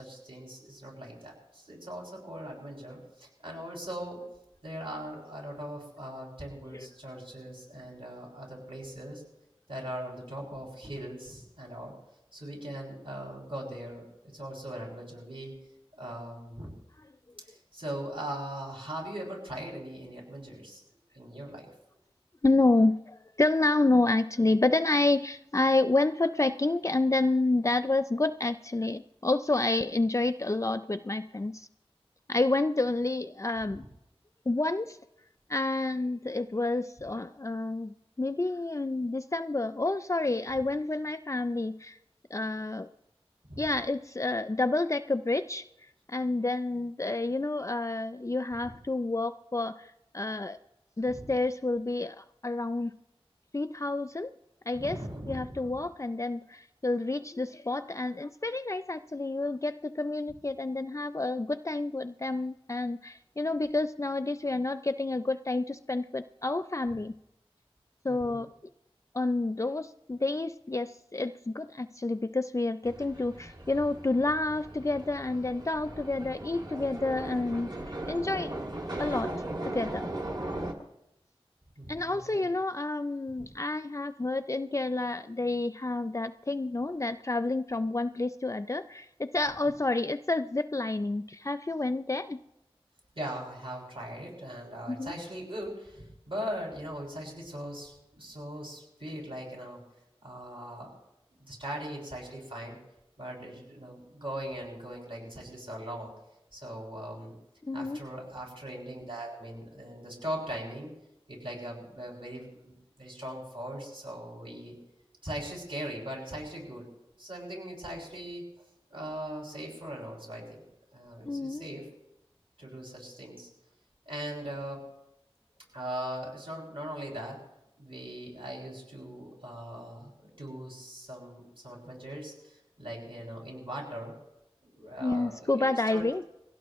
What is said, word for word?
such things. It's not like that. So it's also called adventure. And also there are a lot of uh, temples, churches, and uh, other places that are on the top of hills and all. So we can uh, go there. It's also an adventure. We um, so uh, have you ever tried any any adventures in your life? No, till now, no, actually. But then I I went for trekking, and then that was good actually. Also, I enjoyed a lot with my friends. I went only um, once, and it was on uh, maybe in December. Oh, sorry, I went with my family. Uh, yeah, it's a double decker bridge, and then uh, you know uh, you have to walk for uh, the stairs will be around three thousand, I guess. You have to walk, and then you'll reach the spot, and it's very nice actually. You'll get to communicate and then have a good time with them. And you know, because nowadays we are not getting a good time to spend with our family. Mhm. So on those days, yes, it's good actually, because we are getting to, you know, to laugh together and then talk together, eat together, and enjoy a lot together. And also, you know, um, I have heard in Kerala they have that thing, no, that traveling from one place to other. It's a, oh sorry, it's a zip lining. Have you went there? Yeah, I have tried it, and uh, it's Mm-hmm. actually good. But you know, it's actually so s- so sweet. Like you know, uh, the starting it's actually fine, but it, you know, going and going like it's actually so long. So um, Mm-hmm. after after ending that, I mean, in the stop timing, it like a, a very very strong force. So we it's actually scary, but it's actually good. Something it's actually uh, safer, and also I think uh, it's, it's Mm-hmm. safe to do such things. And uh, uh, it's not not only that, we I used to uh, do some some adventures like you know in water. Uh, Yeah, scuba it's not diving.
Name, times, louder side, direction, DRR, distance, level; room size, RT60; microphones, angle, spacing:
voice 1, 0.0-4.2 4.6-9.2 9.7-11.9 12.3-15.5 15.9-16.7 17.4-20.8 21.1-21.7 33.6-33.9 43.5-43.7 48.6-48.7 51.1-51.4 54.7-55.8 66.9-67.0 68.1-68.4 81.8-82.5 89.5-89.6 93.1-99.8 100.2-100.9 101.4-102.8 103.2-106.1 106.5-107.3 107.7-110.9 111.3-114.7 115.2-116.9 117.2-118.4 118.9-120.6 120.9-121.9 122.6-123.5 124.1-124.9 125.7-127.4 127.8-134.1 134.6-136.1, right 1 dB, 60° right, -2 dB, 6.3 m, -40 dB
voice 2, 22.4-31.7 32.3-33.8 34.5-35.0 35.5-42.0 42.3-42.9 43.6-45.6 46.1-49.9 50.1-50.6 51.0-53.0 53.5-54.3 54.7-55.0 55.3-67.2 68.0-68.5 69.1-77.7 78.1-78.5 79.0-79.3 79.7-80.1 81.9-92.4 94.9-95.1 107.6-108.0 121.3-121.6 135.0-136.2, left 2 dB, 30° left, 11 dB, 0.4 m, -29 dB
sound 1, 72.8-80.7, right 1 dB, 45° right, 2.1 m, -38 dB
23.0 x 16.5 x 3.1 m, 0.87 s
wide cardioid pair, 60°, 10 cm